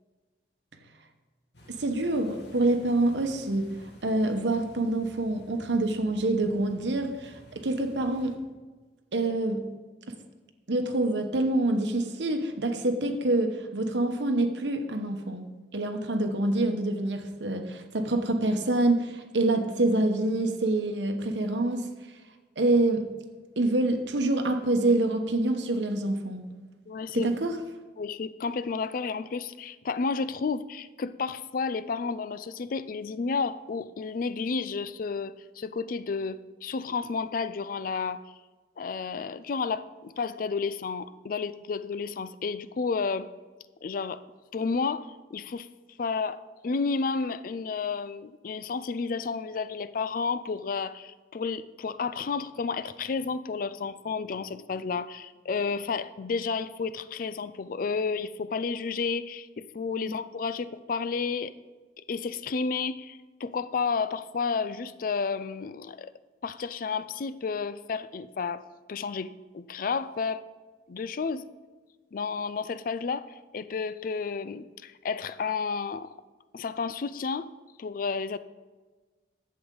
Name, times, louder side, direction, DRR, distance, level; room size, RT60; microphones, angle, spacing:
sound 1, 1.5-8.4, equal, 80° left, 1.8 m, -52 dB
voice 1, 1.7-3.7 4.0-8.3 9.1-9.6 10.1-10.2 10.7-15.4 15.7-21.9 22.6-23.1 23.6-26.4 27.1-27.6 60.0-60.1, right 2 dB, 85° right, 6 dB, 1.0 m, -26 dB
voice 2, 26.9-27.3 28.0-38.2 38.8-43.3 43.8-44.2 44.5-45.7 46.0-61.5 62.1-66.1 66.4-68.6 68.9-70.4 70.9-71.5 72.1-76.1 76.5-77.5 77.8-78.4, left 5 dB, 50° left, 14 dB, 0.4 m, -31 dB
11.0 x 7.8 x 3.9 m, 1.3 s
head